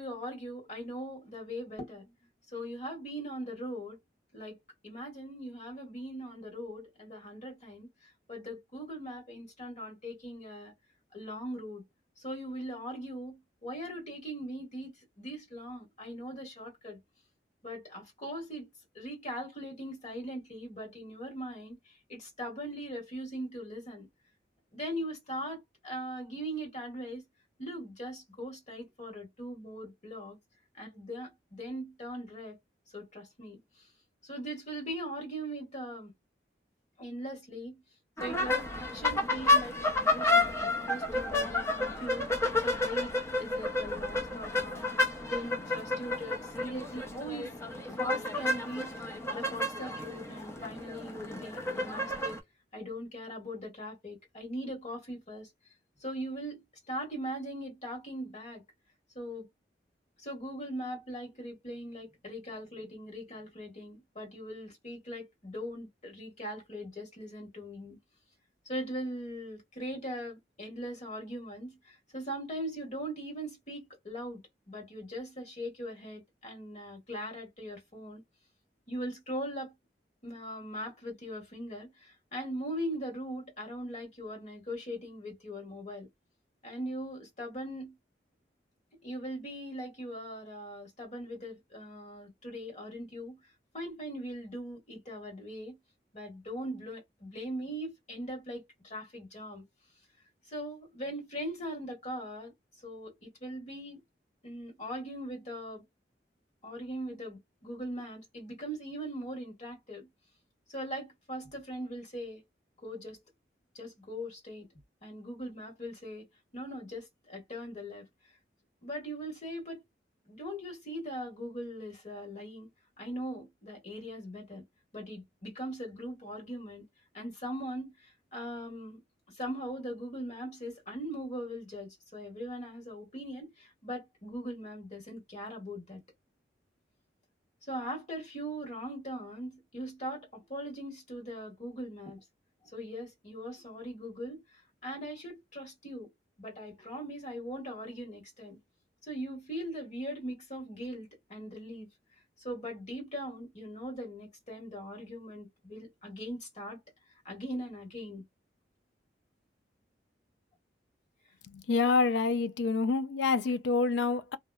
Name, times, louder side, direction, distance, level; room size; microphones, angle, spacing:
voice 1, 0.0-2.1 2.5-4.0 4.3-4.6 4.8-10.7 11.1-11.9 12.2-17.0 17.6-18.7 18.9-24.1 24.7-27.2 27.6-30.4 30.8-32.6 32.9-33.6 34.2-36.1 37.0-37.8 38.2-42.3 42.6-44.9 45.3-47.5 48.0-52.4 52.7-55.5 56.0-58.6 59.1-59.5 60.2-68.0 68.6-74.4 74.7-78.2 78.9-79.7 80.2-86.1 86.6-87.9 89.0-93.4 93.7-95.8 96.1-99.6 100.5-102.5 102.8-104.0 104.4-105.8 106.6-110.1 110.7-112.4 112.8-113.2 113.7-114.7 115.0-118.0 118.8-119.8 120.3-122.7 123.0-124.6 124.9-126.8 127.1-129.0 129.3-136.0 137.7-142.2 142.7-146.1 146.4-148.6 149.0-151.9 152.4-156.8 157.2-158.2, equal, 40° left, 1.5 m, -40 dB
sound 1, 38.2-52.4, left 2 dB, 15° left, 0.5 m, -31 dB
voice 2, 161.5-164.4, left 4 dB, 70° left, 0.3 m, -27 dB
2.7 x 2.0 x 2.3 m
head